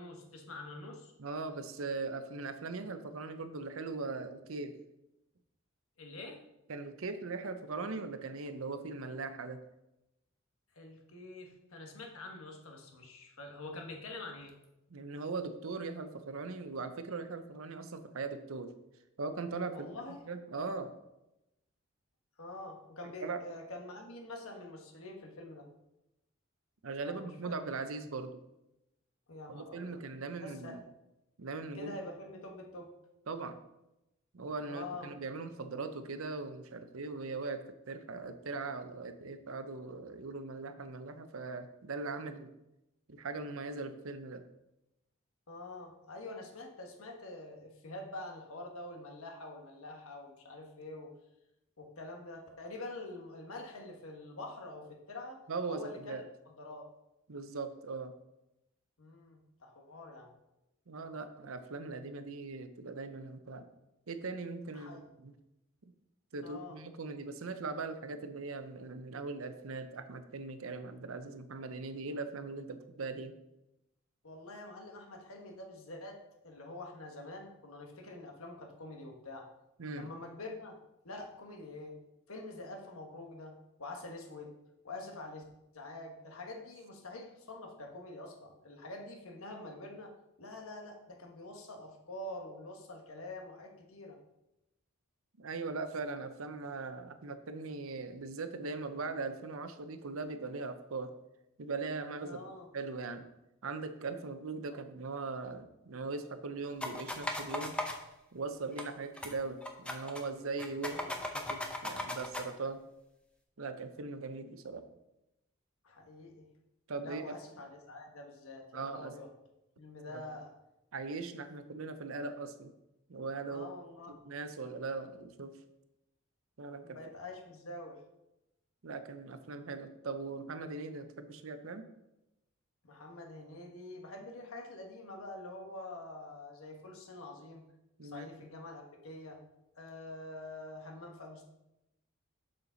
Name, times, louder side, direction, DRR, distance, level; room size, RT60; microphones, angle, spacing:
voice 1, 0.0-1.1 6.0-6.4 10.7-14.5 19.7-20.2 22.4-25.7 27.1-27.5 29.3-29.9 30.4-30.8 31.7-32.9 34.7-35.1 45.5-51.1 51.8-55.4 55.7-56.9 59.0-60.3 64.7-65.0 66.4-66.8 74.2-76.2 76.4-79.5 79.9-80.8 81.0-82.0 82.3-83.5 83.8-84.5 84.8-85.4 85.7-90.1 90.4-94.2 102.2-102.7 104.7-104.8 110.9-111.3 115.8-116.5 117.0-119.3 119.8-120.5 123.5-124.2 126.8-128.0 132.8-137.6 138.0-139.4 139.7-141.5, left 2 dB, 75° left, 2 dB, 1.3 m, -46 dB
voice 2, 1.2-4.7 6.7-9.6 14.9-18.7 19.2-19.9 20.3-20.9 23.2-23.4 26.8-28.4 29.5-30.8 31.4-31.9 33.3-33.6 34.3-42.5 43.1-44.4 55.5-56.2 57.3-58.1 60.9-63.6 64.1-65.3 66.3-73.4 79.8-80.1 95.4-101.1 101.6-102.4 102.7-103.3 103.6-107.7 108.3-111.0 111.3-112.8 113.6-114.9 116.9-117.4 118.7-119.1 120.1-120.2 120.9-122.7 123.1-123.7 124.2-125.5 126.6-127.0 128.8-131.9 138.0-138.3, right 3 dB, 70° right, 9 dB, 0.7 m, -40 dB
sound 1, 106.8-108.0 108.8-108.9 109.2-109.3 109.6-110.2 110.6-112.5, left 1 dB, 5° left, 0.6 m, -37 dB
6.9 x 6.6 x 3.9 m, 0.90 s
head